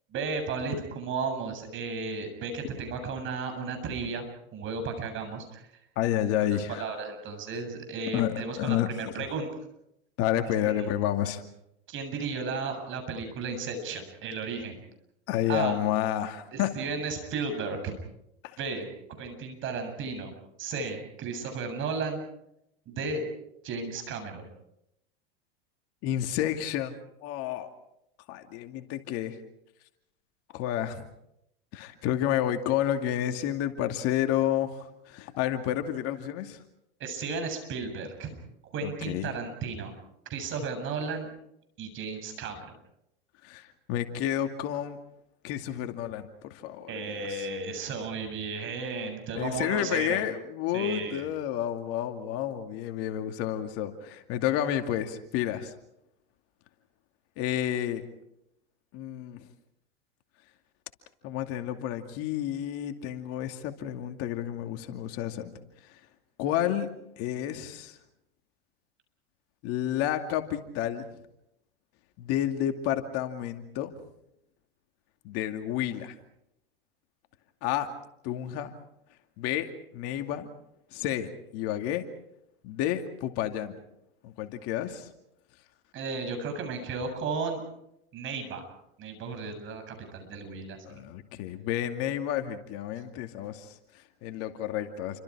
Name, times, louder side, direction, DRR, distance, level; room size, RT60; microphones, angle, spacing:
voice 1, 0.1-4.3 4.5-5.7 6.5-9.5 10.6-10.8 11.9-14.8 15.5-15.8 16.5-17.9 18.6-18.9 19.2-20.3 20.6-22.2 22.9-23.2 23.6-24.4 37.0-38.4 38.7-39.9 40.3-41.3 41.8-42.7 46.9-50.2 50.7-51.3 85.9-87.6 88.1-88.6 89.0-91.0, right 4 dB, 40° right, 6 dB, 7.5 m, -34 dB
voice 2, 6.0-6.9 8.1-9.3 10.2-11.4 15.3-16.7 18.4-18.6 26.0-27.0 27.2-27.7 28.3-29.4 30.5-31.0 31.7-36.6 38.8-39.3 43.4-45.0 45.4-47.5 49.4-55.7 57.4-58.0 58.9-59.5 61.2-65.5 65.8-66.0 66.4-66.9 67.2-68.0 69.6-71.1 72.2-73.9 75.2-76.2 77.6-77.9 78.2-78.7 79.4-79.7 79.9-80.5 80.9-81.3 81.5-82.0 82.6-83.8 84.2-85.1 90.8-95.2, left 11 dB, 55° left, 6 dB, 2.5 m, -30 dB
29.5 x 25.0 x 4.9 m, 0.80 s
hypercardioid pair, 110°, 29 cm